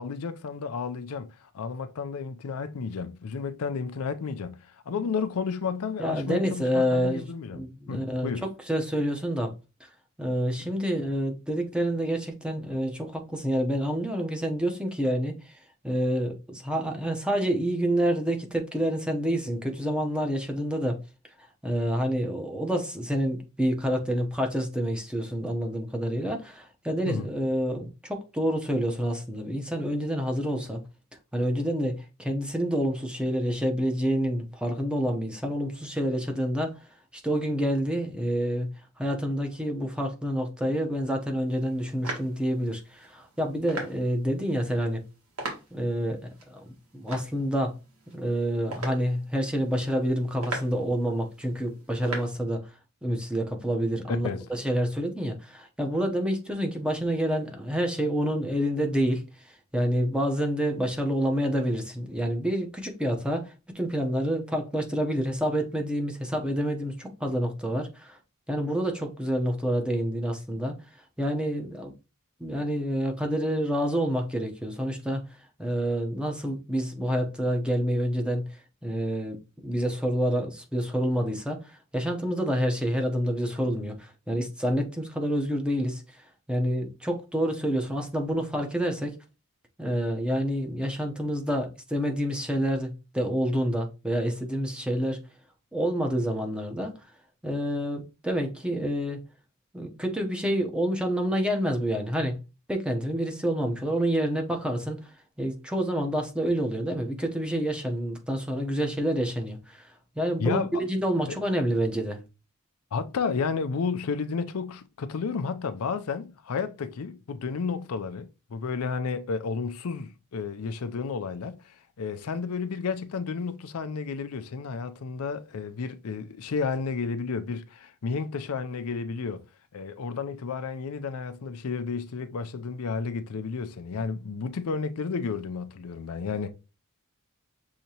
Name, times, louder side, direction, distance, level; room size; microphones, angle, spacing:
voice 1, 0.0-8.4 10.6-10.7 27.0-27.3 54.1-54.4 110.4-110.8 111.3-111.4 112.9-129.4 129.7-136.5, left 5 dB, 85° left, 0.5 m, -32 dB
voice 2, 6.0-7.2 7.5-9.5 10.2-15.5 15.8-21.0 21.6-30.8 31.3-36.7 37.2-38.7 39.0-45.0 45.7-46.2 46.5-47.7 48.1-52.6 53.0-59.2 59.7-68.2 68.5-70.8 71.2-71.9 72.4-75.2 75.6-78.5 78.8-86.0 86.5-89.1 89.8-95.2 95.7-96.9 97.4-99.2 99.7-102.4 102.7-105.0 105.4-109.9 110.2-112.2, equal, 5° right, 0.8 m, -28 dB
sound 1, 41.5-52.3, right 2 dB, 80° right, 1.6 m, -42 dB
6.4 x 2.8 x 2.8 m
head